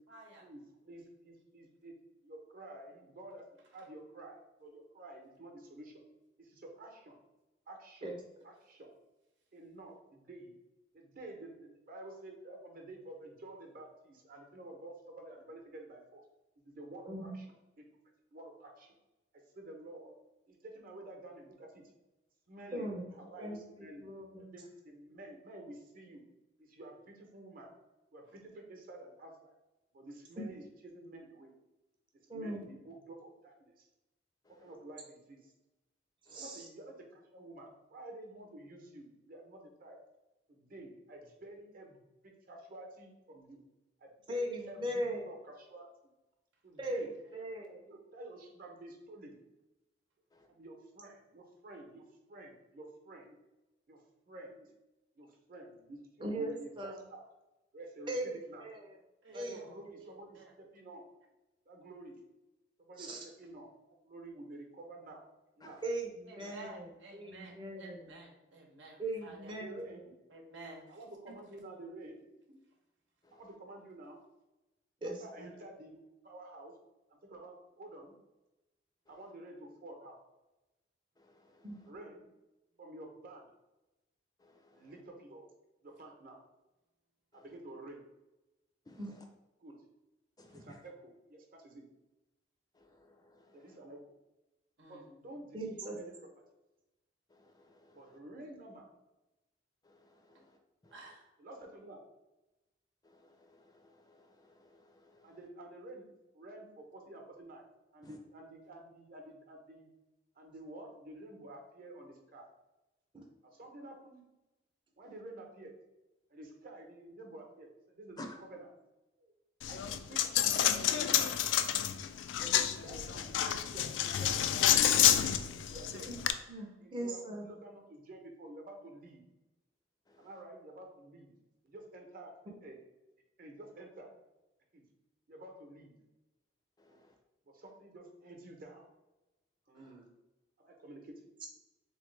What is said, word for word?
Please, please, please, please, please. Your cry, God has had your cry, but your cry is not the solution. It is your action. Action, action. Enough, the day. The day, the, the Bible says, from the day of John the Baptist and the kingdom of God suffered and many forget it by force. It is a word of action, a prophetic word of action. I say the Lord is taking away that garment. Look at it. Smelling. Her life is smelling. They will see men. Men will see you. It's, you are a beautiful woman. You are beautiful inside and outside. But the smelling is chasing men away. The smelling, the odor of darkness. What kind of life is this? You're not a casual woman. Why do they want to use you? They are not the type. Today, I bury every casualty from you. I bury every form of casualty. Today, that your should have been stolen from your friend, your friend, your friend, your friend, your friend, your friend. The children yes, they cast out. Yes, receive it now. That your glory, somebody is stepping on. That glory, somebody is stepping on. That glory will be recovered now. Now. Amen. Amen. Amen. Amen. Amen. Amen. I want to command you now, the rain. I want to command you now. Yes. After I enter the powerhouse, I'm talking about, hold on. I want the rain to fall now. Rain from your bank. Lift up your, your bank now. I begin to rain. Good. It's an echo. Yes, that is it. There is an echo. But don't destroy any property. But rain normal. The Lord said to you, and the and the rain rain for forty and forty nine, and the and the and the and the and the and the what? The rain will appear on the sky. And something happened when the rain appeared, and the sky, the rain will appear. So this is the covenant. I am Yes, sir. You're about to join before, you're about to leave. Am I right? You're about to leave. You just enter. You just enter. You're about to leave. But something just hands you down. Mm. Am I communicating?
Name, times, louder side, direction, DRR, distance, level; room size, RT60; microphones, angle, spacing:
voice 1, 0.1-0.4 3.8-3.9 28.2-28.4 59.2-60.5 66.3-69.5 70.3-71.0 71.2-71.4 90.5-90.7 94.8-95.2 100.9-101.3, right 2 dB, 85° right, 1 dB, 0.9 m, -53 dB
voice 2, 0.9-1.9 2.2-3.4 3.7-6.0 6.4-7.2 7.7-8.1 8.6-8.9 9.5-10.5 10.9-16.2 16.6-17.4 18.3-18.9 19.6-20.1 20.5-21.8 22.5-22.9 23.1-26.2 26.6-27.7 28.1-29.5 29.9-31.5 32.3-33.9 34.6-35.5 36.3-40.0 40.5-42.0 42.5-43.6 44.0-45.9 46.6-47.1 47.8-49.4 50.5-52.0 52.3-53.4 53.9-54.0 54.3-54.7 55.2-57.2 57.7-58.7 59.3-61.0 61.7-62.2 62.8-63.1 63.4-63.7 64.0-65.2 65.6-65.8 66.4-66.5 69.6-70.2 70.9-72.3 73.3-74.2 75.2-76.0 76.2-76.7 77.1-78.1 79.1-80.2 81.9-82.3 82.8-83.5 84.7-85.5 85.8-86.4 87.3-88.0 89.6-89.8 90.5-91.8 93.5-94.1 94.8-96.1 97.9-98.9 101.4-102.0 105.2-107.6 107.9-109.9 110.4-112.5 113.4-114.2 115.0-115.7 116.3-118.7 119.2-119.3 119.7-121.3 122.0-122.1 122.4-126.1 126.8-129.2 130.2-131.4 131.6-132.3 132.6-132.8 133.4-134.1 134.7-134.8 135.3-136.0 136.9-137.0 137.5-138.9 139.7-140.0 140.6-141.1, right 2 dB, 50° right, 2 dB, 0.9 m, -50 dB
voice 3, 22.7-23.1 23.4-23.6 24.0-24.4 30.4-30.5 32.3-32.7 36.3-36.7 44.3-45.3 46.8-47.8 56.2-57.0 58.1-59.0 59.3-59.9 63.0-63.2 65.8-68.1 69.0-69.9 75.0-75.5 81.6-81.8 89.0-89.1 95.5-96.0 113.1-113.3 126.1-126.2 126.5-127.5, right 1 dB, 25° right, 0 dB, 0.6 m, -39 dB
voice 4, 84.4-84.9 87.3-87.4 88.9-89.0 90.4-90.8 92.8-93.7 97.3-98.2 100.1-100.4 100.8-100.9 103.0-105.3 108.0-108.1 118.2-118.3 130.1-130.3 136.8-137.1, left 2 dB, 20° left, 3 dB, 0.5 m, -56 dB
Coin (dropping), 119.6-126.3, left 10 dB, 85° left, 0.3 m, -29 dB
3.7 x 3.1 x 3.2 m, 1.0 s
head